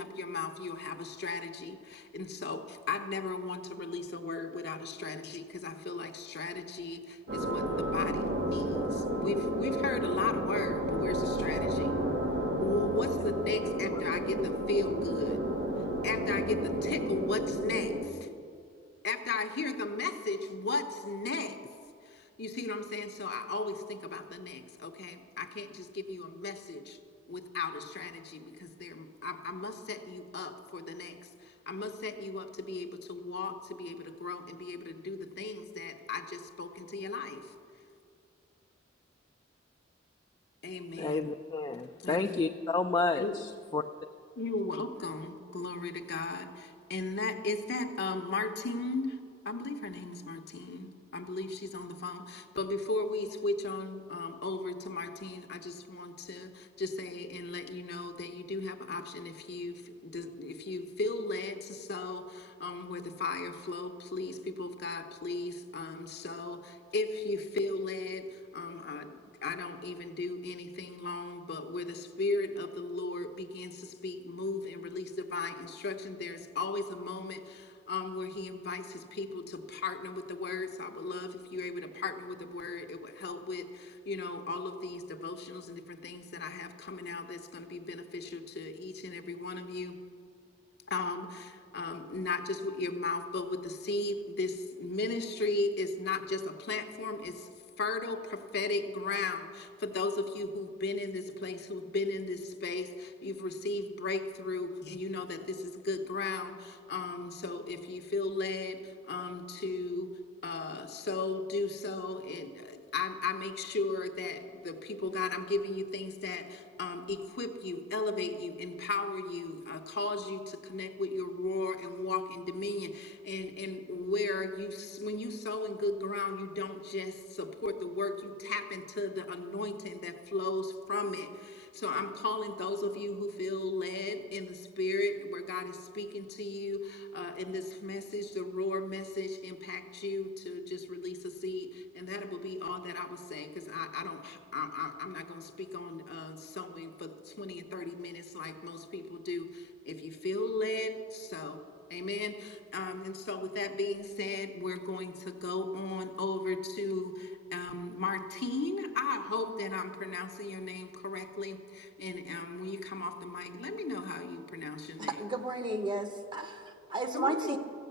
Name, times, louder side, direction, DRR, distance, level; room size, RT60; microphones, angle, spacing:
voice 1, 0.0-11.9 12.6-15.4 16.0-18.3 19.0-21.6 22.0-27.0 27.3-37.5 40.6-41.3 42.0-42.5 43.2-43.3 44.4-49.2 49.4-90.0 90.9-97.5 97.8-110.1 110.4-151.6 151.9-165.3 167.1-167.6, left 3 dB, 60° left, 7 dB, 0.9 m, -36 dB
sound 1, 7.3-18.1, right 1 dB, 60° right, 1.5 m, -32 dB
voice 2, 41.0-43.8, left 3 dB, 25° left, 5 dB, 0.3 m, -31 dB
voice 3, 165.0-167.6, right 2 dB, 25° right, 7 dB, 0.8 m, -34 dB
14.5 x 8.4 x 6.7 m, 2.5 s
head